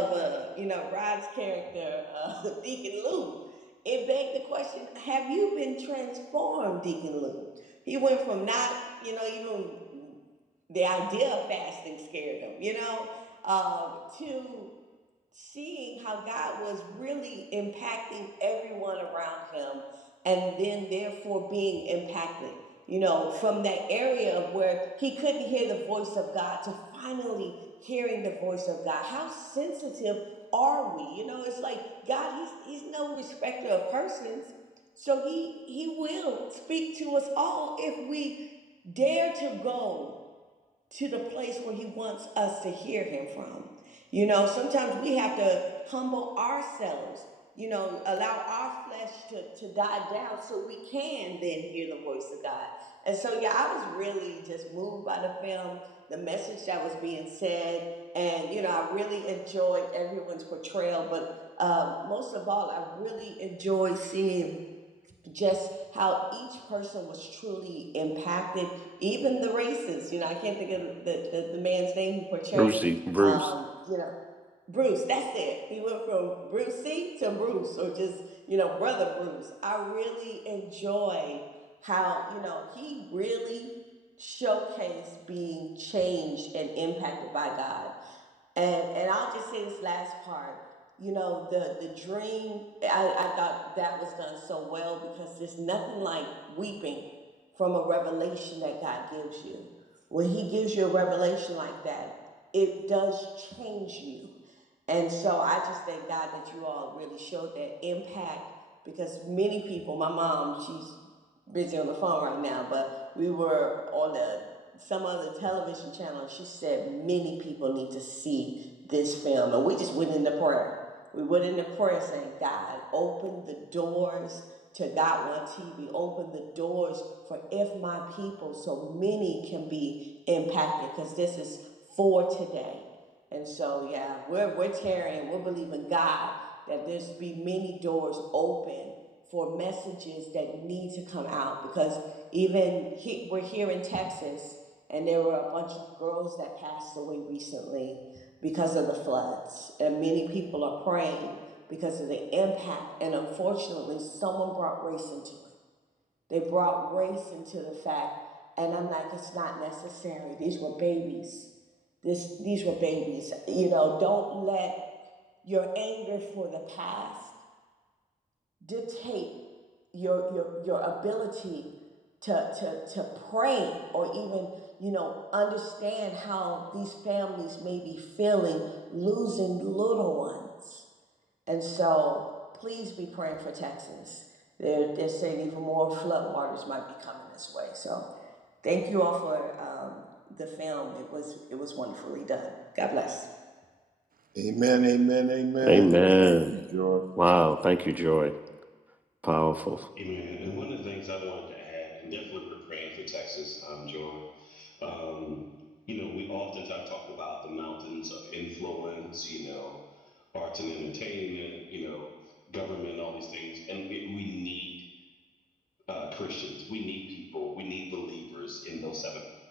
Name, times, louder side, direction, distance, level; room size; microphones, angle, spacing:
voice 1, 0.0-3.3 3.8-7.4 7.9-8.7 9.0-10.1 10.7-13.1 13.4-14.7 15.4-19.8 20.2-22.5 22.9-27.5 27.8-30.2 30.5-31.8 32.1-34.4 35.0-36.4 36.7-38.3 38.8-40.1 40.9-45.6 45.9-47.2 47.6-52.7 53.1-55.8 56.1-57.8 58.1-61.2 61.6-64.6 65.2-72.8 73.2-74.1 74.7-78.1 78.5-81.4 81.8-83.7 84.2-88.2 88.6-90.6 91.0-97.0 97.6-99.7 100.1-102.1 102.5-104.2 104.9-108.4 108.8-110.9 111.5-112.8 113.2-114.4 114.8-120.7 121.1-124.4 124.7-127.0 127.3-131.6 132.0-132.8 133.3-136.3 136.7-138.9 139.3-142.0 142.3-144.5 144.9-148.0 148.4-151.4 151.7-155.2 156.3-158.1 158.6-161.5 162.0-164.7 165.5-167.1 168.6-169.3 169.9-171.6 172.2-174.5 174.8-180.4 180.7-180.8 181.5-182.3 182.6-184.2 184.6-188.0 188.6-190.0 190.4-193.3, right 3 dB, 60° right, 1.0 m, -31 dB
voice 2, 72.5-73.5 195.6-196.6 197.2-198.3 199.2-199.9, right 1 dB, 10° right, 0.4 m, -23 dB
voice 3, 194.4-195.9 196.2-197.0, right 5 dB, 75° right, 0.4 m, -26 dB
voice 4, 199.9-205.5 205.9-209.8 210.3-212.1 212.5-214.8 215.9-219.2, left 2 dB, 85° left, 1.4 m, -38 dB
14.5 x 6.0 x 2.3 m
cardioid pair, 50°, 15 cm